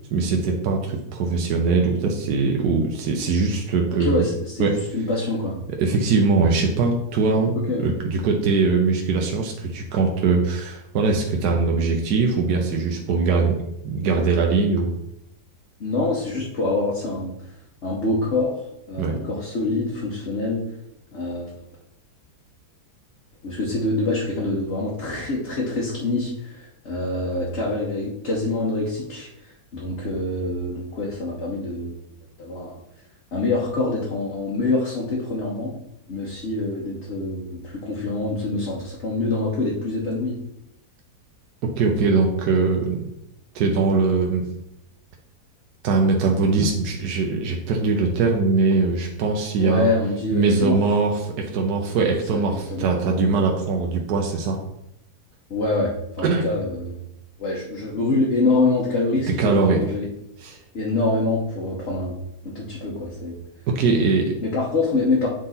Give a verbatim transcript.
Mais c'était pas un truc professionnel ou ça, c'est ou c'est c'est juste que Ouais, c'est c'est ouais, juste une passion, quoi. effectivement, ouais, je sais pas toi Ok. euh, du côté euh, musculation, est-ce que tu comptes euh, voilà, est-ce que tu as un objectif ou bien c'est juste pour gar- garder la ligne ou Non, c'est juste pour avoir tu sais, un, un beau corps, euh, un ouais, corps solide, fonctionnel. euh, Parce que c'est de, de base, je suis quelqu'un de vraiment très très très skinny, euh, car- quasiment anorexique. Donc, euh, donc ouais, ça m'a permis de, d'avoir un, un meilleur corps, d'être en, en meilleure santé premièrement, mais aussi euh, d'être euh, plus confiant, de me sentir simplement mieux dans ma peau et d'être plus épanoui. ok ok donc euh, tu es dans le t'as un métabolisme j'ai j'ai perdu le terme mais euh, je pense qu'il y a Ouais, on dit ectomorphe. mésomorphe ectomorphe ouais C'est ça, ectomorphe t'as, t'as du ectomorphe. mal à prendre du poids c'est ça Ouais, ouais. Enfin, en tout cas, euh, ouais, je, je brûle énormément de calories, ce tes qui fait que je dois calories manger énormément pour euh, prendre un, un tout petit peu, quoi. C'est... ok et Mais par contre, mais, mais par,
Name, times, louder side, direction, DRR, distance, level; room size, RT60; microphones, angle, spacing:
voice 1, 0.1-4.3 4.6-4.8 5.8-13.6 13.8-14.9 19.0-19.2 41.8-43.0 43.5-44.4 45.8-49.9 50.3-54.6 56.2-56.4 59.3-59.9 60.4-60.6 63.7-64.4, right 4 dB, 80° right, 1 dB, 1.3 m, -21 dB
voice 2, 3.9-5.6 7.7-7.9 15.8-17.3 17.8-20.6 21.1-21.5 23.4-29.3 29.7-32.0 32.4-32.8 33.3-35.8 36.1-40.4 49.6-50.8 52.3-53.1 55.5-57.0 57.4-60.1 60.7-62.2 62.4-63.4 64.4-65.3, left 2 dB, 50° left, -4 dB, 1.3 m, -25 dB
7.7 x 3.9 x 4.0 m, 0.82 s
omnidirectional pair, 1.7 m